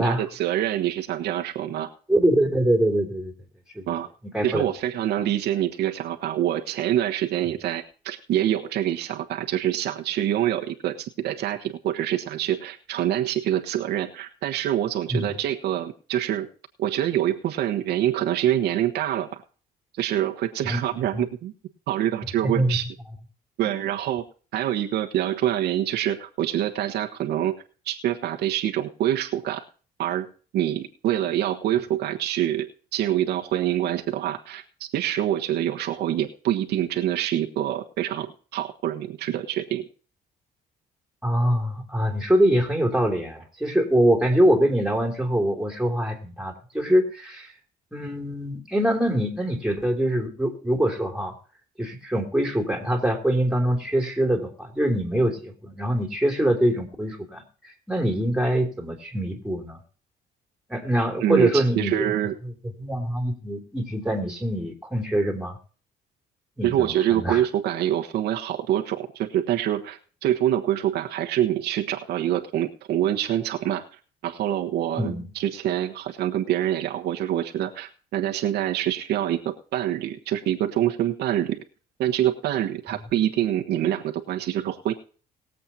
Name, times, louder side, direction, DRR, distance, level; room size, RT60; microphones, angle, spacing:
voice 1, 0.0-1.9 3.9-4.1 4.4-16.5 16.8-19.3 20.0-21.5 21.9-22.8 23.6-24.2 24.5-27.5 27.9-29.6 30.0-30.3 30.5-32.7 32.9-38.3 38.5-39.8 61.2-62.4 66.6-73.8 74.2-81.6 82.0-84.9, right 12 dB, 75° right, 3 dB, 1.3 m, -25 dB
voice 2, 2.1-3.3 3.7-3.9 4.3-4.7 5.2-5.3 15.1-15.3 20.7-20.8 21.1-21.2 22.4-22.8 41.2-47.5 47.9-51.3 51.8-59.8 60.7-62.1 62.8-65.6 66.6-67.4 74.9-75.2, right 1 dB, 5° right, 4 dB, 3.0 m, -24 dB
21.0 x 7.8 x 2.8 m, 0.40 s
cardioid pair, 110°, 17 cm